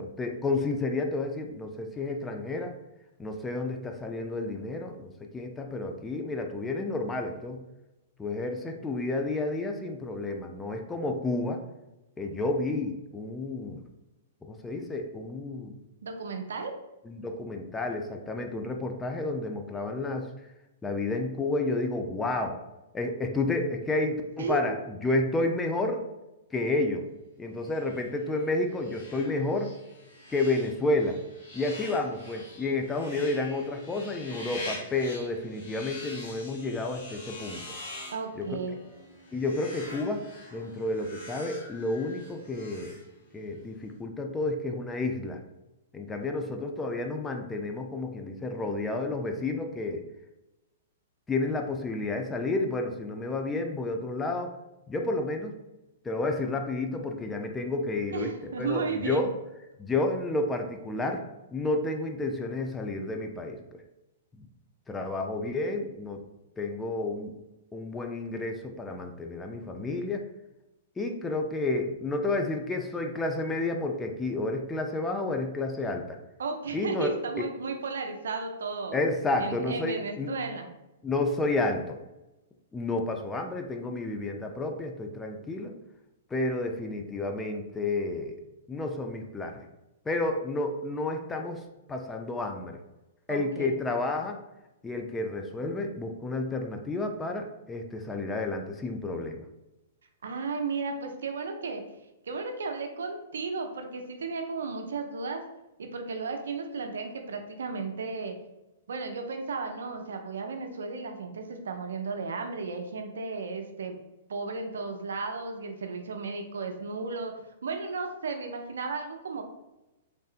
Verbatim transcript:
Te, con sinceridad te voy a decir, no sé si es extranjera, no sé dónde está saliendo el dinero, no sé quién está, pero aquí, mira, tú vienes normal, esto, tú ejerces tu vida día a día sin problemas. No es como Cuba, que yo vi un, ¿cómo se dice? Un ¿Documental? un documental, exactamente, un reportaje donde mostraban las, la vida en Cuba y yo digo, wow, es, es, tú te- es que ahí tú comparas, yo estoy mejor que ellos. Y entonces de repente tú en México, yo estoy mejor que Venezuela. Y así vamos, pues. Y en Estados Unidos dirán otras cosas y en Europa, pero definitivamente no hemos llegado hasta ese punto. Ok. Yo creo que, y yo creo que Cuba, dentro de lo que cabe, lo único que, que dificulta todo es que es una isla. En cambio, nosotros todavía nos mantenemos, como quien dice, rodeados de los vecinos que tienen la posibilidad de salir. Bueno, si no me va bien, voy a otro lado. Yo por lo menos, te lo voy a decir rapidito porque ya me tengo que ir, ¿oíste? Pero Muy bien. yo, yo en lo particular, no tengo intenciones de salir de mi país, pues. Trabajo bien, no tengo un, un buen ingreso para mantener a mi familia y creo que, no te voy a decir que soy clase media porque aquí o eres clase baja o eres clase alta. Ok, Y no, está muy, eh, muy polarizado todo exacto, en, no en soy, Venezuela. no soy alto, no paso hambre, tengo mi vivienda propia, estoy tranquilo, pero definitivamente no son mis planes. Pero no, no estamos pasando hambre. El Ok. que trabaja y el que resuelve busca una alternativa para este, salir adelante sin problema. Ay, mira, pues qué bueno que, qué bueno que hablé contigo, porque sí tenía como muchas dudas y porque luego aquí nos plantean que prácticamente, bueno, yo pensaba, no, o sea, voy a Venezuela y la gente se está muriendo de hambre y hay gente, este, pobre en todos lados y el servicio médico es nulo. Bueno, no sé, me imaginaba algo como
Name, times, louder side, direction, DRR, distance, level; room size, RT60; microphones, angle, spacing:
voice 1, 0.0-2.7 3.2-7.6 8.2-11.6 12.2-13.8 14.4-15.7 17.1-20.3 20.8-22.6 22.9-24.8 25.0-26.0 26.5-27.0 27.4-29.7 30.3-31.2 31.5-37.7 38.4-38.5 39.3-40.2 40.5-42.9 43.3-45.4 45.9-50.0 51.3-54.5 54.9-55.5 56.0-58.3 58.6-59.3 59.8-61.2 61.5-63.6 64.4-64.5 64.9-66.2 66.6-67.3 67.7-70.2 71.0-76.1 76.7-77.5 78.9-80.3 81.0-82.0 82.7-85.7 86.3-88.4 88.7-89.6 90.1-91.6 91.9-92.8 93.3-94.4 94.8-99.4, left 2 dB, 15° left, 4 dB, 0.4 m, -30 dB
voice 2, 16.0-16.7 24.4-24.6 38.1-38.8 58.1-59.3 76.4-79.0 79.4-80.7 93.3-93.7 100.2-101.8 102.2-105.4 105.8-108.4 108.9-114.0 114.3-117.3 117.6-119.4, right 4 dB, 75° right, 4 dB, 0.5 m, -34 dB
sound 1, 27.6-43.6, left 2 dB, 65° left, 1.5 m, -45 dB
3.2 x 2.7 x 2.4 m, 0.96 s
hypercardioid pair, 120°, 0 cm